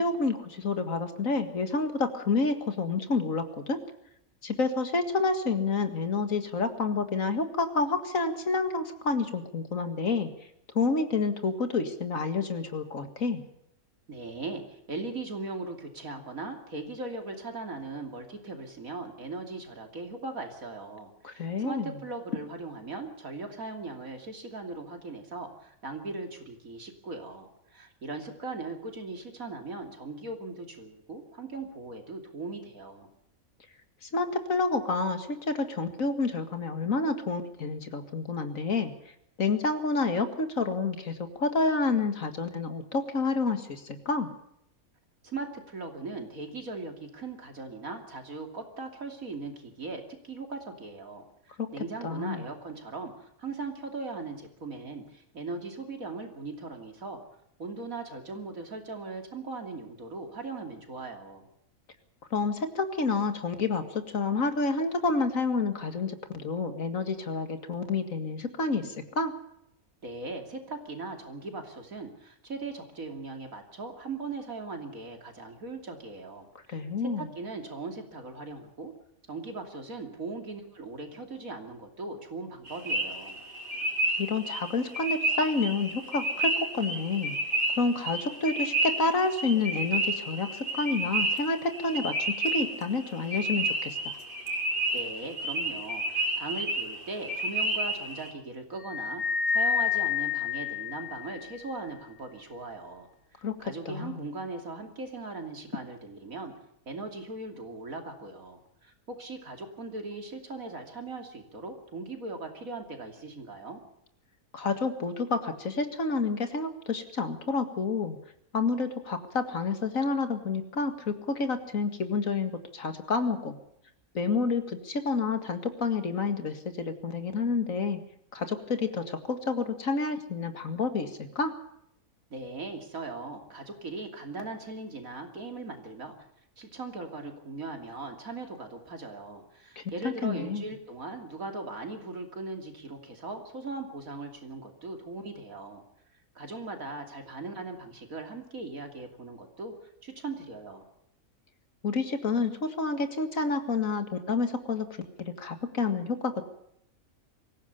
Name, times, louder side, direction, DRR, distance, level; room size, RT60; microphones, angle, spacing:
voice 1, 0.0-3.8 4.4-10.3 10.7-13.4 21.2-21.9 34.0-38.9 39.4-44.3 51.6-51.7 52.0-52.5 62.3-69.3 76.7-77.3 84.2-87.4 87.8-94.0 103.4-104.2 114.5-118.2 118.5-123.6 124.1-128.0 128.3-131.5 139.8-140.6 151.8-154.9 155.3-156.4, left 4 dB, 65° left, 8 dB, 2.3 m, -29 dB
voice 2, 14.1-33.1 45.2-57.2 57.6-61.4 70.0-76.8 77.2-78.9 79.3-83.4 94.9-99.2 99.5-106.5 106.9-113.8 132.3-136.2 136.6-145.8 146.3-149.7 150.0-150.8, right 3 dB, 70° right, 4 dB, 3.3 m, -39 dB
sound 1, 82.7-98.3, right 1 dB, 35° right, 3.9 m, -31 dB
sound 2, 98.8-101.5, left 6 dB, 90° left, 2.4 m, -29 dB
24.0 x 16.0 x 6.8 m, 0.76 s
omnidirectional pair, 1.5 m